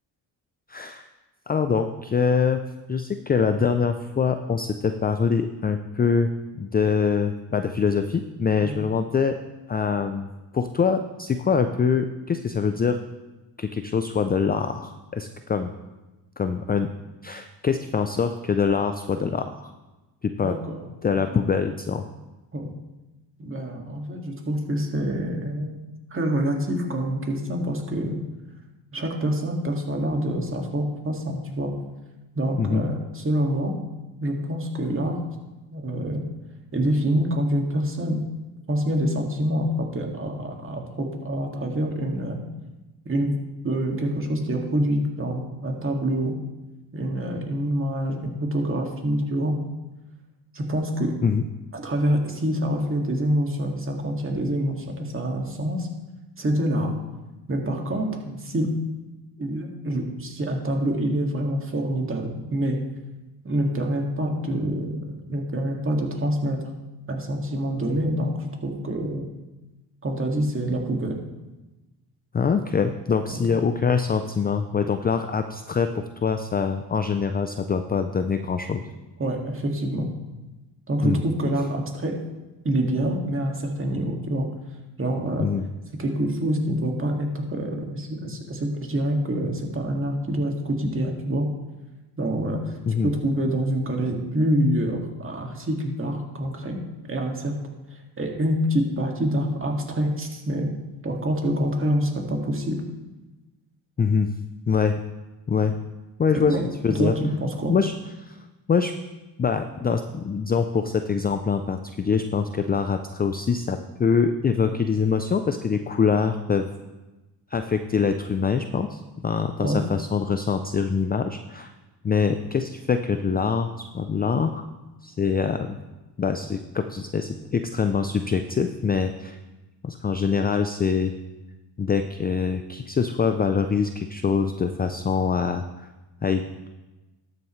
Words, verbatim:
Alors donc, euh, je sais que la dernière fois, on s'était parlé un peu de, bah, de philosophie, mais je me demandais, euh, pour toi, c'est quoi un peu, qu'est-ce que ça veut dire que quelque chose soit de l'art? Est-ce que comme, comme un, qu'est-ce qui fait en sorte que de l'art soit de l'art, puis pas D'accord. de la poubelle, disons? Oh. Ben, en fait, je trouve que c'est très relatif comme question parce que chaque personne perçoit l'art de sa propre façon, tu vois. Donc, Mhm. euh, selon moi, je pense que l'art euh, est défini quand une personne transmet des sentiments à, propre- à, à propre- à travers une, une, euh, quelque chose qui est produit, genre un tableau, une, euh, une image, une photographie, tu vois. Je pense que Mhm. à travers, si ça reflète des émotions, si ça contient des émotions, que ça a un sens, c'est de l'art. Mais par contre, si, je- si un tableau il est vraiment formidable, mais ne permet pas de, ne permet pas de transmettre un sentiment donné, donc je trouve que, comme tu as dit, c'est de la poubelle. Ah, ok. Donc, s'il n'y a aucun sentiment, ouais, donc l'art abstrait pour toi, ça, en général, ça doit pas donner grand-chose. Ouais, effectivement. Donc, je Hmm. trouve que l'art abstrait, il est bien, mais à un certain niveau, tu vois. Genre, euh, Mhm. c'est quelque chose qui ne doit pas être, euh, c'est- c'est- c'est- je dirais que c'est pas un art qui doit être quotidien, tu vois. Genre, euh, tu peux Mhm. trouver dans une galerie plusieurs articles d'art concret et, un certain, et une petite partie d'art abstrait. Mais par contre, le contraire ne serait pas possible. Mhm. Ouais, ouais, ouais, je Et vois ce toi, que tu veux et toi, dire. tu penses quoi? Moi, je, moi, je, bah, dans, disons pour cet exemple en particulier, je pense que de l'art abstrait aussi, ça peut évoquer des émotions parce que les couleurs peuvent affecter l'être humain, je pense, dans, dans sa Ouais, façon de ressentir une image. Mais qu'est-ce qui fait que l'art soit de l'art? C'est, euh, bah, c'est, comme tu disais, c'est extrêmement subjectif, mais je pense qu'en général, c'est dès que qui que ce soit valorise quelque chose de façon à, à y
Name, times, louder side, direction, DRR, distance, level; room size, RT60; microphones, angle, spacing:
voice 1, 0.7-1.0 1.5-2.6 2.9-6.3 6.6-9.4 9.7-13.0 13.6-15.7 16.4-16.9 17.2-19.7 20.2-20.5 21.0-22.0 32.6-32.9 51.2-51.4 72.3-78.8 81.0-81.2 85.4-85.7 92.9-93.1 104.0-104.3 104.7-105.0 105.5-105.7 106.2-106.6 106.8-107.1 107.7-107.9 108.2-108.4 108.7-108.9 109.4-116.7 117.5-121.7 122.0-124.6 125.0-125.8 126.2-129.4 129.8-131.1 131.8-135.6 136.2-136.4, left 6 dB, 20° left, 8 dB, 0.4 m, -24 dB
voice 2, 20.4-20.9 21.1-21.4 22.5-22.7 23.4-25.8 26.1-28.2 28.9-31.7 32.4-33.8 34.2-35.2 35.7-36.3 36.7-38.2 38.7-42.4 43.1-43.3 43.6-46.4 46.9-49.7 50.5-51.2 51.7-55.9 56.4-56.9 57.5-58.7 59.4-62.8 63.4-66.6 67.1-69.3 70.0-71.2 73.3-73.6 79.2-80.1 80.9-82.2 82.6-84.5 85.0-85.5 86.0-91.5 92.2-92.7 93.0-96.8 97.1-97.5 98.2-100.7 101.0-102.8 106.5-106.6 107.0-107.7 119.6-119.8, right 1 dB, 25° right, 1 dB, 2.1 m, -26 dB
12.5 x 7.8 x 3.2 m, 1.1 s
supercardioid pair, 75°, 47 cm